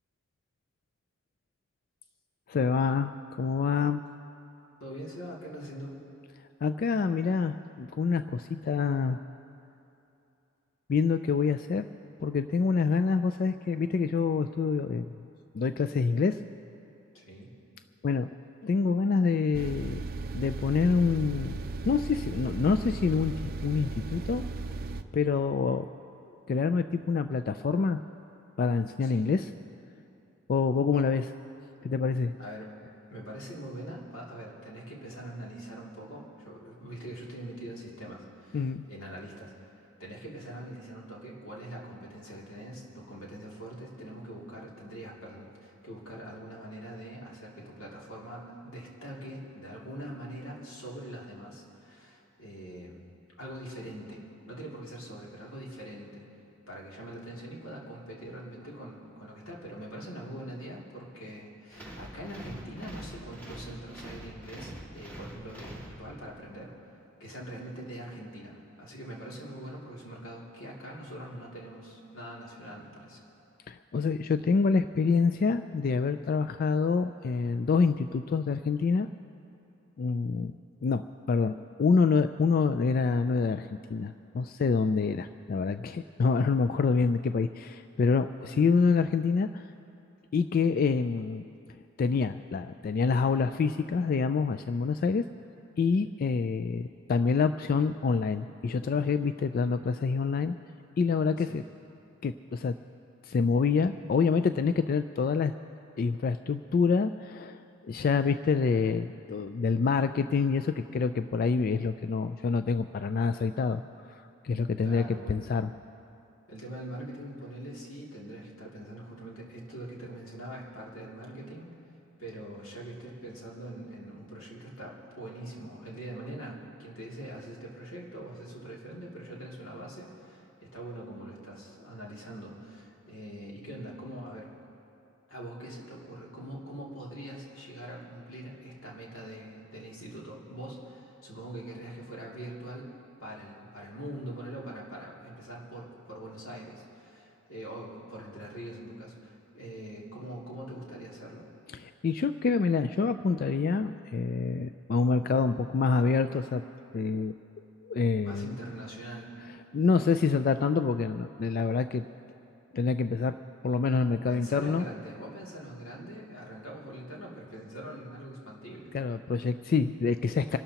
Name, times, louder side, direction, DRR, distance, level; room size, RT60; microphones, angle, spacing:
voice 1, 2.5-4.0 6.6-9.2 10.9-11.9 12.2-15.0 15.5-16.4 18.0-18.3 18.6-20.0 20.3-21.6 21.9-23.3 23.6-24.4 25.1-25.9 26.5-28.0 28.6-29.5 30.5-31.3 31.8-32.4 38.5-38.8 73.7-79.1 80.0-80.5 80.8-81.0 81.3-81.5 81.8-89.7 90.3-91.4 92.0-95.2 95.8-100.6 101.0-101.6 102.2-102.7 103.2-105.5 106.0-113.8 114.4-115.7 151.7-156.6 156.9-157.3 157.8-158.6 159.7-162.0 162.7-163.3 163.6-164.9 168.9-170.6, left 5 dB, 45° left, 10 dB, 0.3 m, -27 dB
voice 2, 4.8-6.0 17.1-17.5 29.0-29.3 32.4-32.7 33.1-39.5 40.0-53.0 53.4-56.3 56.7-66.7 67.2-73.2 88.4-88.6 101.4-101.6 114.8-115.4 116.5-121.7 122.2-134.5 135.3-142.9 143.2-151.4 158.2-159.3 164.3-169.0, right 1 dB, 90° left, -4 dB, 2.7 m, -43 dB
sound 1, 19.5-25.0, right 3 dB, 45° right, 0.5 m, -36 dB
sound 2, 61.7-66.4, right 1 dB, 10° left, 2.1 m, -45 dB
27.0 x 12.5 x 2.9 m, 2.8 s
head